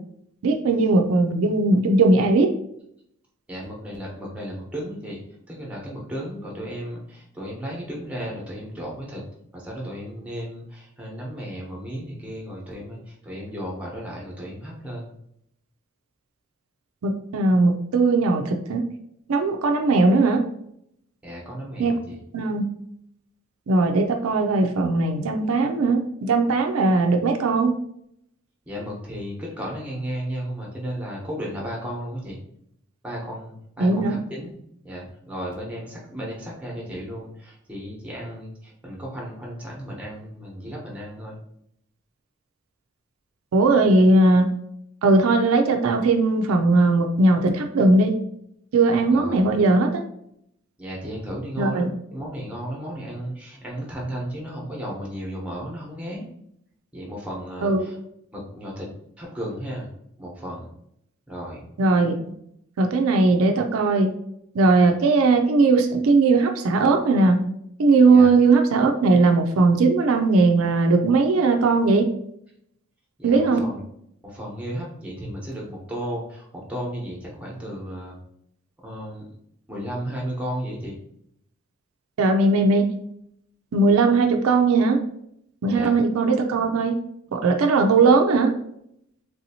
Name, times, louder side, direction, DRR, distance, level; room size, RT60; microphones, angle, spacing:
voice 1, 0.4-2.5 17.0-18.8 19.3-20.4 21.8-22.0 22.3-22.7 23.7-27.8 33.8-34.2 43.5-44.5 45.0-48.2 48.7-50.0 51.6-51.9 57.6-57.9 61.8-62.1 62.8-64.1 64.5-67.4 67.8-72.1 73.2-73.6 82.2-82.9 83.7-85.0 85.6-87.0 87.3-88.5, right 3 dB, 75° right, 4 dB, 0.4 m, -19 dB
voice 2, 3.5-5.2 5.5-9.2 9.5-15.1 21.2-22.2 28.7-32.4 33.0-34.6 34.8-41.4 49.1-49.5 50.8-56.3 56.9-58.0 58.3-58.9 59.2-59.9 60.2-60.7 61.3-61.6 68.1-68.3 73.2-73.8 74.2-78.1 78.8-79.4 79.7-81.0 85.7-85.9, equal, 5° right, -3 dB, 0.8 m, -34 dB
3.3 x 2.7 x 2.8 m, 0.72 s
head